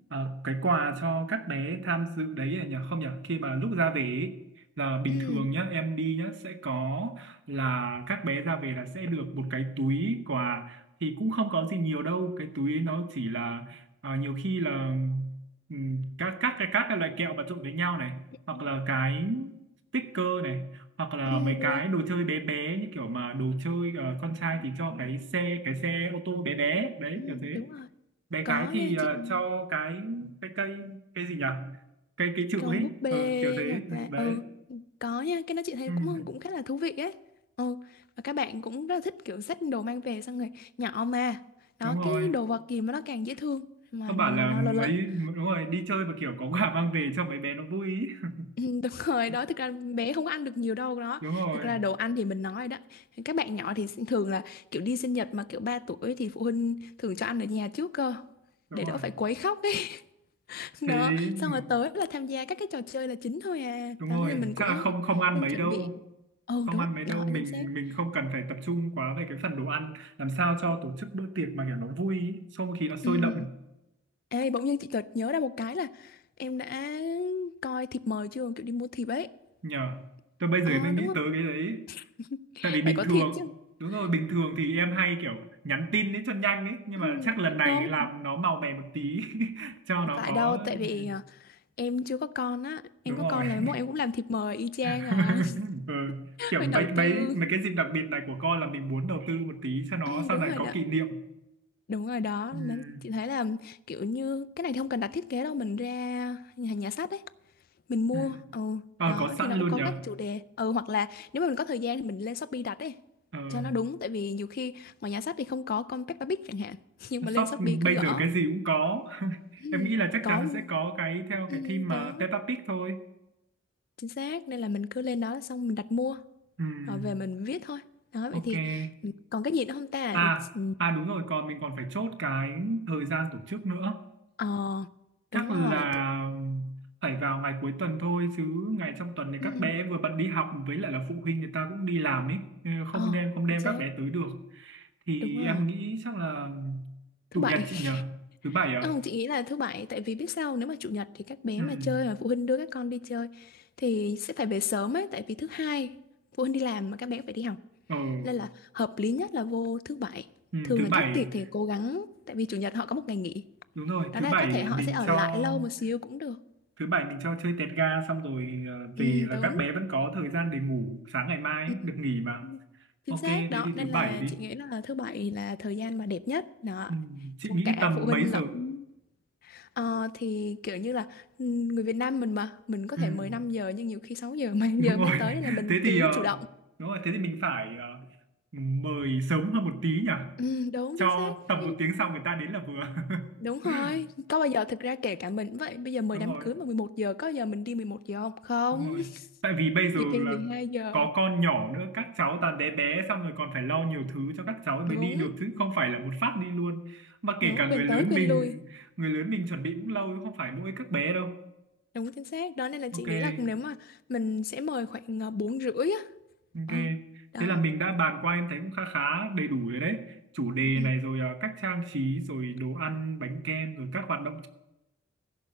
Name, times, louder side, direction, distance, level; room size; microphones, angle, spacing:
voice 1, 0.1-4.3 4.8-15.3 15.7-19.5 19.9-20.7 21.0-27.6 28.3-31.8 32.2-34.4 35.9-36.3 41.8-42.3 44.1-48.5 51.2-51.8 58.7-59.1 60.9-61.7 64.0-65.9 66.7-73.5 79.6-80.0 80.4-81.9 82.6-83.4 83.8-91.1 93.1-93.7 94.8-96.2 96.5-101.2 102.5-103.0 108.1-108.4 109.0-110.0 113.3-113.7 117.4-123.0 126.6-127.1 128.3-128.9 130.1-130.5 130.8-134.0 135.3-136.7 137.0-146.9 147.3-148.1 148.4-148.9 151.6-152.0 157.9-158.3 160.5-161.2 163.8-165.7 166.8-172.5 173.1-174.4 176.9-178.5 183.0-183.4 184.8-186.3 186.8-188.1 188.5-190.3 191.0-193.3 193.6-194.0 196.1-196.5 198.7-199.1 199.4-200.4 200.9-208.6 209.0-211.3 212.9-213.4 216.5-217.0 217.4-220.0 220.3-224.5, right 3 dB, 65° right, 0.9 m, -30 dB
voice 2, 5.1-5.5 18.5-18.7 21.3-21.8 27.2-27.9 28.5-29.4 32.6-34.4 34.7-37.1 37.6-37.8 38.2-41.4 41.8-43.7 43.9-44.9 48.6-58.2 58.7-60.0 60.5-64.8 65.3-65.9 66.5-67.7 73.0-73.5 74.3-79.3 80.7-81.2 82.2-83.5 83.9-84.0 87.0-87.3 87.7-88.1 90.2-91.5 91.8-95.6 96.4-97.4 100.1-100.7 101.9-107.2 107.9-113.0 113.5-118.2 119.6-119.9 120.2-120.7 121.5-122.3 124.0-126.2 126.9-127.8 128.1-130.7 134.4-134.9 135.3-135.9 139.4-139.7 142.9-143.2 143.6-143.8 145.2-145.6 147.4-147.9 148.8-155.9 156.4-157.6 158.2-158.5 158.7-160.3 160.6-163.4 164.1-166.4 169.0-169.6 171.7-171.9 172.4-172.6 173.1-176.9 177.5-178.8 179.4-186.4 190.4-191.3 191.6-191.7 192.8-193.0 193.4-199.2 200.0-201.1 204.9-205.3 205.5-205.6 207.4-208.6 211.9-216.1 216.7-216.9 217.3-217.6 220.6-220.9, left 5 dB, 45° left, 0.4 m, -32 dB
15.5 x 6.6 x 6.6 m
head